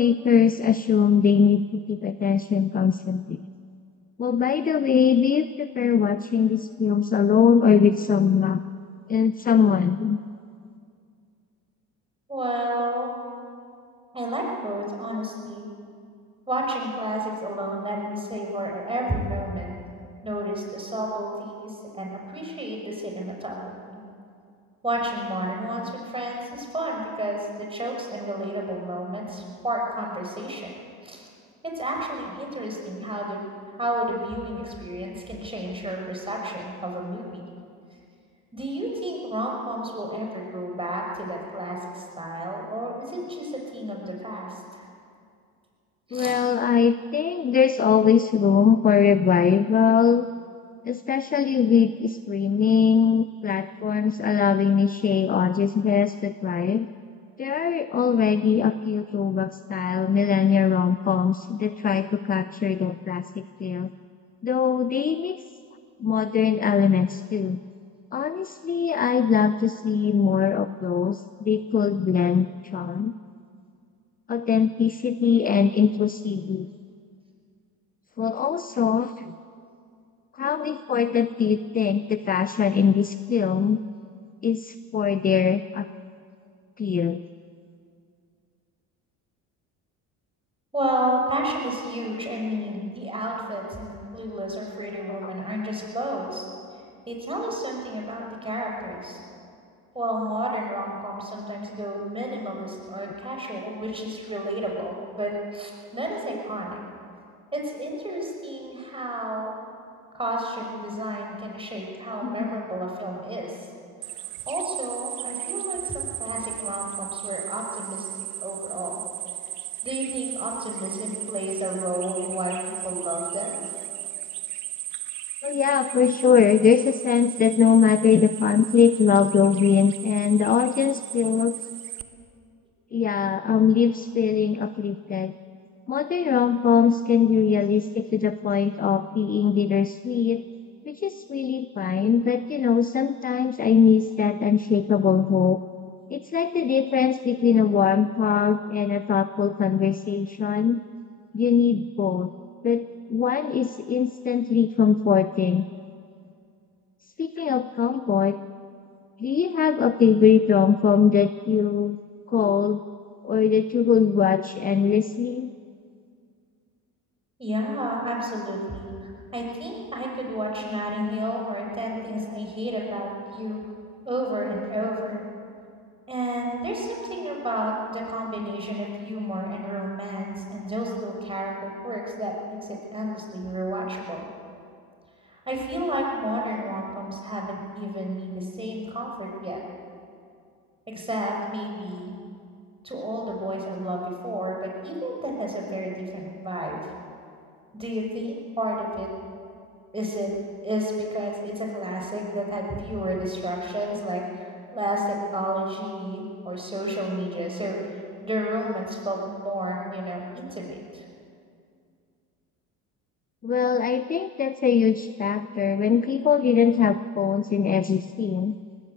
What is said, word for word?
Takers assume they need to keep attention constantly. Well, by the way, do you prefer watching these films alone or with someone? And someone? Well, I like both, honestly. Watching classics alone let me savor every moment, notice the subtleties, and appreciate the cinematography. Watching modern ones with friends is fun because the jokes and relatable moments spark conversation. It's actually interesting how the how the viewing experience can change your perception of a movie. Do you think rom-coms will ever go back to that classic style, or is it just a thing of the past? Well, I think there's always room for revival, especially with streaming platforms allowing niche audiences to thrive. There are already a few throwback style millennial rom-coms that try to capture the classic feel, though they mix modern elements too. Honestly, I'd love to see more of those. They could blend charm, authenticity, and inclusivity. Well, also, how important do you think the fashion in this film is for their appeal? Well, passion is huge. I mean, the outfits in Clueless or Pretty Woman aren't just clothes. They tell us something about the characters. While modern rom-coms sometimes go minimalist or casual, which is relatable, but not as iconic. It's interesting how costume design can shape how memorable a film is. Also, I feel like some classic rom-coms were optimistic overall. Do you think optimism plays a role in why people love them? Oh yeah, for sure. There's a sense that no matter the conflict, love will win, and the audience feels, yeah, um, leaves feeling uplifted. Modern rom-coms can be realistic to the point of being bittersweet, which is really fine. But you know, sometimes I miss that unshakable hope. It's like the difference between a warm hug and a thoughtful conversation. You need both, but one is instantly comforting. Speaking of comfort, do you have a favorite rom-com that you call or that you will watch endlessly? Yeah, absolutely. I think I could watch Notting Hill or ten Things I Hate About You over and over. And there's something about the combination of humor and romance and those little character quirks that makes it endlessly rewatchable. I feel like modern rom-coms haven't given me the same comfort yet, except maybe to all the boys I loved before, but even that has a very different vibe. Do you think part of it is it is because it's a classic that had fewer distractions like less technology or social media, so the romance felt more, you know, intimate. Well, I think that's a huge factor. When people didn't have phones in every scene,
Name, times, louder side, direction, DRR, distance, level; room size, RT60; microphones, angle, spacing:
voice 1, 0.0-3.4 4.2-8.6 9.1-10.2 46.1-50.3 50.8-56.9 57.4-63.9 64.4-65.4 66.0-67.6 68.1-72.5 72.7-73.1 74.3-76.7 78.2-79.3 80.3-83.8 84.4-85.9 86.8-87.2 95.2-95.3 112.2-112.6 125.4-131.6 132.9-135.3 135.9-140.4 140.9-145.6 146.1-150.8 151.3-152.3 152.6-155.6 157.2-158.4 159.2-162.0 162.3-162.8 163.2-165.5 213.4-218.5, left 7 dB, 20° left, 14 dB, 0.5 m, -21 dB
voice 2, 12.3-13.1 14.1-15.7 16.5-19.8 20.2-24.0 24.8-31.3 31.6-37.5 38.5-44.9 46.1-46.5 53.4-53.8 58.6-58.7 90.7-96.5 97.1-99.2 99.9-106.8 107.5-109.6 110.1-113.7 114.5-118.1 118.4-119.0 119.8-123.6 142.1-142.2 167.4-173.6 174.0-175.2 176.1-184.3 185.2-189.6 190.9-192.2 192.8-196.9 197.7-199.1 199.9-200.3 200.6-211.0, equal, 10° right, 1 dB, 6.1 m, -31 dB
sound 1, 114.0-132.0, right 17 dB, 85° right, 1.2 m, -35 dB
18.5 x 16.5 x 8.3 m, 2.3 s
hypercardioid pair, 75°, 42 cm